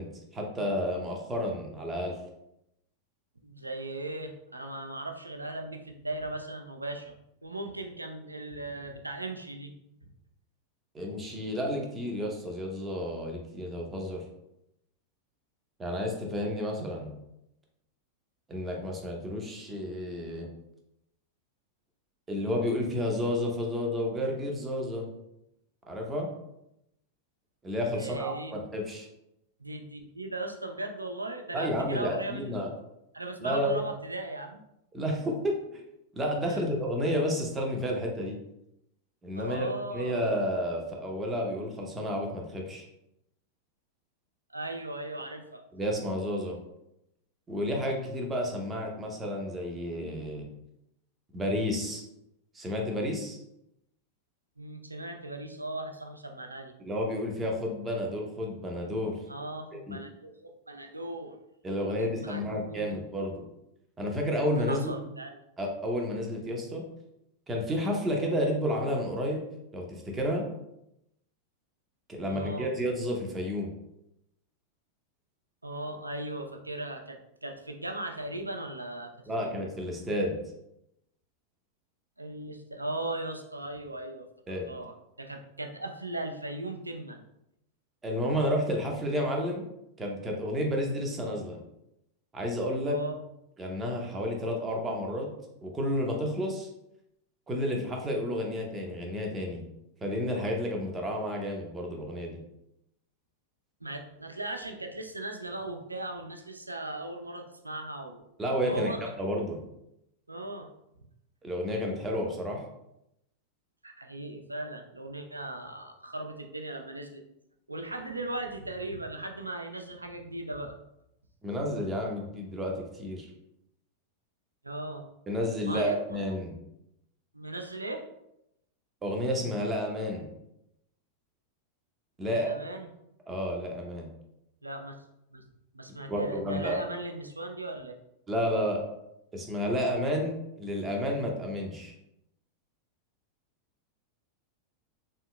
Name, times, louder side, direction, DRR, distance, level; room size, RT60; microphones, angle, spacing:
voice 1, 0.0-2.1 10.9-14.2 15.8-17.1 18.5-20.5 22.3-25.1 25.9-26.3 27.6-29.1 31.5-32.7 33.4-33.8 34.9-35.6 36.2-38.4 39.2-39.7 39.9-42.9 45.7-46.6 47.5-50.4 51.3-52.0 52.5-53.4 56.8-59.2 59.7-60.0 61.6-63.4 64.0-64.9 65.6-66.8 67.5-69.4 69.7-70.4 72.1-73.7 79.3-80.3 84.5-84.7 88.0-89.6 90.0-91.6 92.3-93.0 93.6-95.3 95.6-96.7 97.5-99.6 100.0-102.4 108.4-109.6 111.4-112.6 121.4-123.3 125.3-126.5 129.0-130.2 132.2-132.5 133.3-134.1 136.1-136.8 138.3-138.8 139.3-141.9, equal, 20° right, 0 dB, 0.7 m, -31 dB
voice 2, 3.4-7.1 7.4-9.7 27.9-28.6 29.6-32.7 33.1-34.6 36.5-36.6 39.3-40.2 44.5-45.6 54.6-56.7 59.3-61.4 61.9-63.0 64.6-65.4 72.3-72.7 75.6-79.5 82.2-87.2 92.9-93.2 103.8-108.2 108.6-109.0 110.3-110.7 113.8-117.2 117.7-120.8 124.6-125.0 125.6-126.0 127.3-128.0 132.2-132.9 134.6-135.0 135.3-135.4 135.7-137.9, right 2 dB, 85° right, 5 dB, 0.4 m, -38 dB
3.6 x 2.8 x 2.2 m, 0.83 s
figure-of-eight pair, 90°, 0 cm